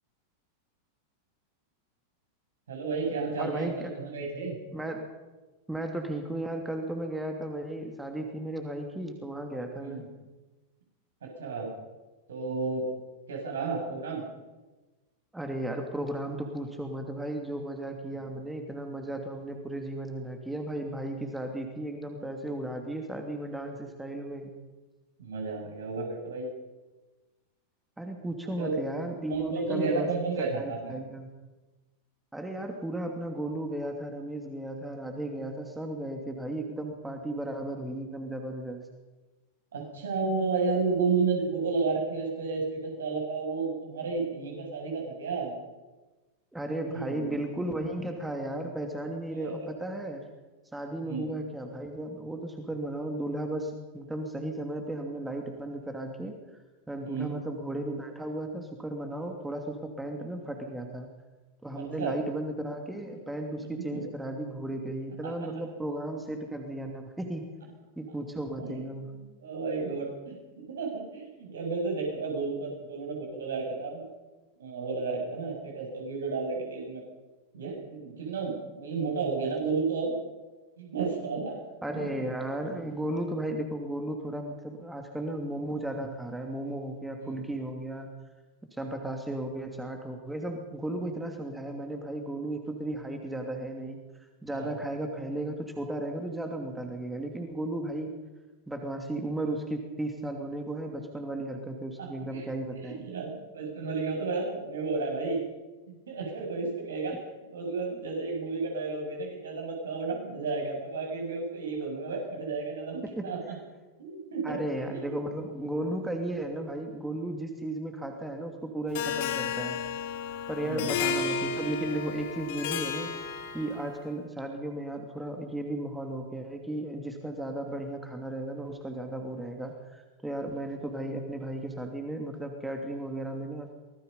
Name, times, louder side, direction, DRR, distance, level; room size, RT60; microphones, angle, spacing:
voice 1, 2.7-4.6 9.8-10.1 11.2-11.7 12.3-12.8 13.3-14.3 18.1-18.2 25.2-26.5 28.6-28.7 29.3-31.0 39.7-45.5 46.7-47.4 49.3-49.7 51.0-51.3 57.0-57.3 61.8-62.2 63.6-64.0 65.2-65.6 68.6-68.8 69.1-74.1 74.6-77.0 77.5-80.2 80.8-81.5 82.0-82.2 87.2-87.4 94.5-94.8 102.0-102.5 102.7-105.4 105.9-107.1 107.5-113.5 114.0-115.2 120.6-121.1, right 4 dB, 65° right, 1 dB, 7.4 m, -32 dB
voice 2, 3.4-3.9 4.7-5.1 5.7-10.0 15.3-24.5 28.0-30.1 30.4-31.3 32.3-38.8 46.5-50.2 50.7-56.6 56.9-61.1 61.6-67.5 68.0-69.1 81.8-88.1 88.7-98.2 98.7-103.1 113.0-113.3 114.4-119.8 120.5-123.1 123.5-133.7, right 1 dB, 5° right, 4 dB, 2.7 m, -35 dB
Harp, 118.9-124.0, left 6 dB, 50° left, 2.8 m, -32 dB
24.5 x 20.0 x 5.5 m, 1.2 s
figure-of-eight pair, 90°, 0 cm